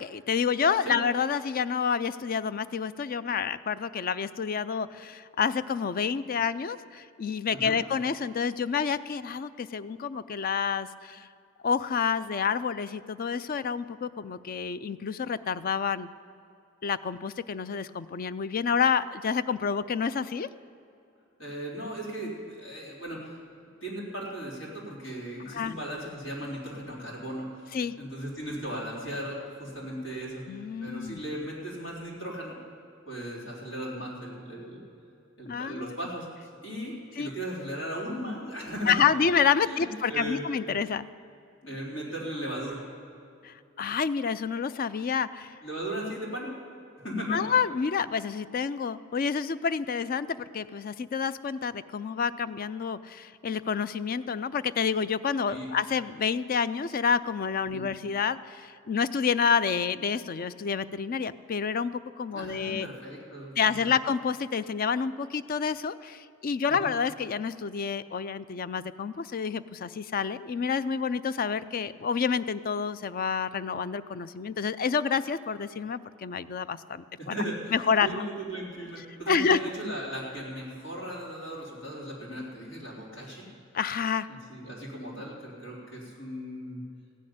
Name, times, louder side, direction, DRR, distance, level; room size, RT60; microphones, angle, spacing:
voice 1, 0.0-11.3 11.6-16.1 16.8-20.5 25.5-25.7 27.7-27.9 30.5-31.2 35.5-35.9 37.2-37.3 38.9-41.1 43.4-45.6 47.3-61.9 62.2-62.9 63.6-77.0 77.7-78.2 79.3-79.6 83.7-84.3, left 6 dB, 45° left, 15 dB, 0.4 m, -28 dB
voice 2, 21.4-30.4 30.8-32.6 33.1-34.8 35.4-39.0 39.6-40.5 40.7-40.8 41.6-42.8 45.6-46.5 47.0-47.5 55.5-55.7 57.7-57.9 62.3-63.5 66.8-66.9 77.2-83.5 84.3-86.8, equal, 90° left, -5 dB, 3.7 m, -37 dB
15.5 x 6.4 x 9.9 m, 2.5 s
head